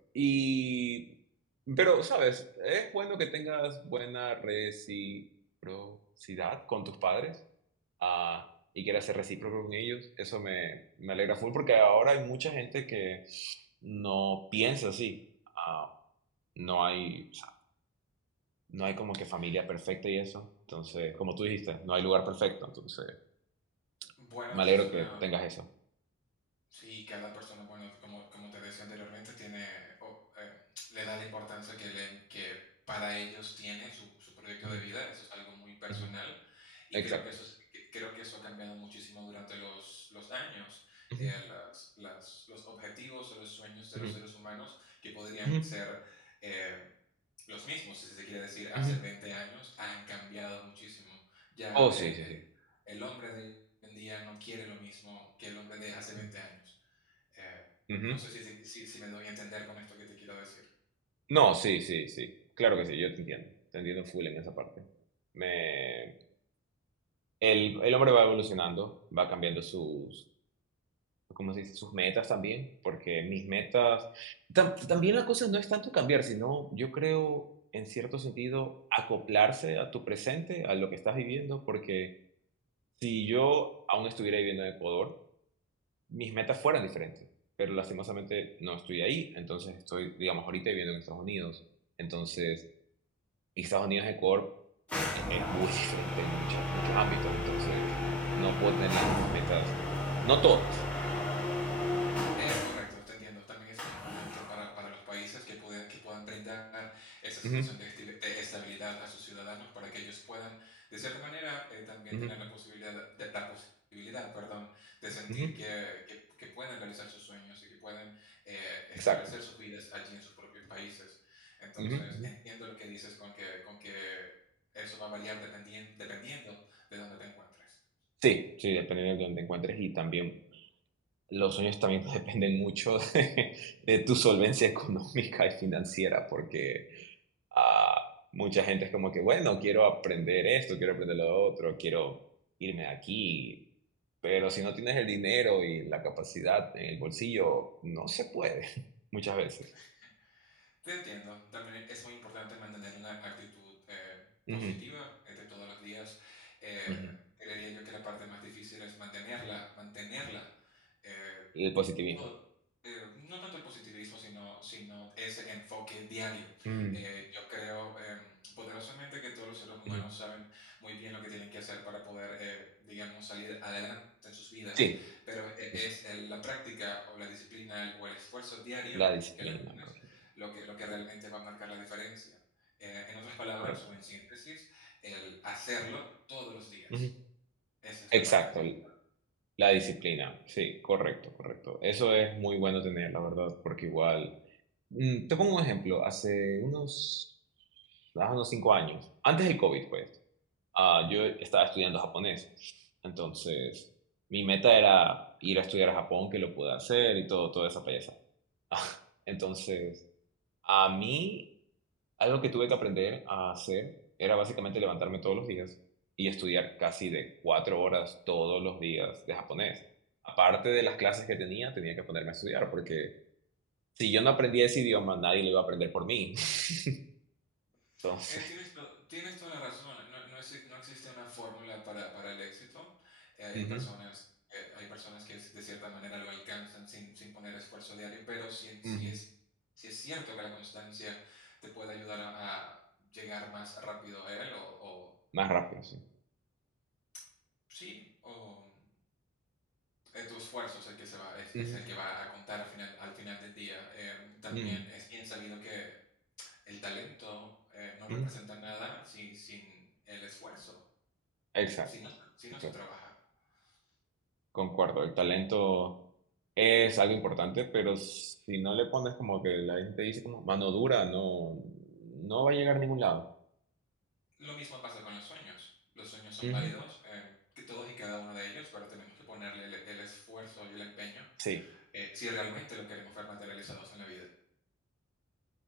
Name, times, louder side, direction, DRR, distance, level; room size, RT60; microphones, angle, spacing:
voice 1, 0.1-1.0 1.7-5.2 5.6-6.0 6.3-7.4 8.0-8.5 8.8-13.6 13.8-15.2 15.6-15.9 16.6-17.5 18.7-23.1 24.5-25.6 34.6-34.8 36.9-37.0 41.1-41.3 44.0-44.1 45.4-45.6 48.8-49.0 51.7-52.2 57.9-58.2 61.3-62.3 62.6-63.4 63.7-64.7 65.3-66.1 67.4-70.2 71.4-77.4 77.7-82.1 83.0-85.1 86.1-87.1 87.6-91.6 92.0-92.6 93.6-94.5 95.2-97.9 98.4-99.7 100.2-100.8 107.4-107.6 112.1-112.3 115.4-115.5 119.0-119.2 121.8-122.3 128.2-130.3 131.3-137.1 137.5-142.1 142.6-143.5 144.2-148.7 149.1-149.6 154.5-154.8 156.9-157.0 161.6-162.2 166.7-167.0 169.9-170.0 174.8-174.9 178.9-179.6 186.9-187.1 188.1-188.7 189.6-194.3 194.9-197.2 198.2-200.1 200.7-202.7 203.0-203.8 204.3-208.1 208.7-209.0 209.3-209.9 210.6-211.4 212.2-213.9 214.2-215.7 216.2-219.8 220.2-223.1 224.0-227.0 228.0-228.5 233.5-233.8 238.8-239.1 245.3-246.0 251.5-251.8 254.5-254.8 258.1-258.3 261.5-261.9 262.6-262.7 264.5-265.9 266.6-271.7 272.0-273.2 276.4-276.7 281.4-281.6, right 7 dB, 65° right, 13 dB, 0.3 m, -30 dB
voice 2, 19.2-19.7 24.2-25.2 26.7-32.6 32.9-46.9 47.5-56.6 57.0-57.6 58.0-60.6 102.3-124.3 124.7-127.8 149.7-154.2 154.5-157.1 157.4-161.4 162.1-162.3 162.8-179.0 179.4-187.1 187.8-188.2 227.9-234.2 234.5-239.2 239.8-242.7 243.1-245.1 247.1-247.2 247.7-248.8 250.1-255.9 256.4-260.8 261.8-262.1 262.4-263.1 263.5-263.7 274.4-284.3, left 2 dB, 40° left, -8 dB, 1.0 m, -46 dB
sound 1, 94.9-102.9 103.8-104.7, left 1 dB, 5° left, 0.7 m, -33 dB
5.0 x 2.5 x 3.8 m, 0.66 s
head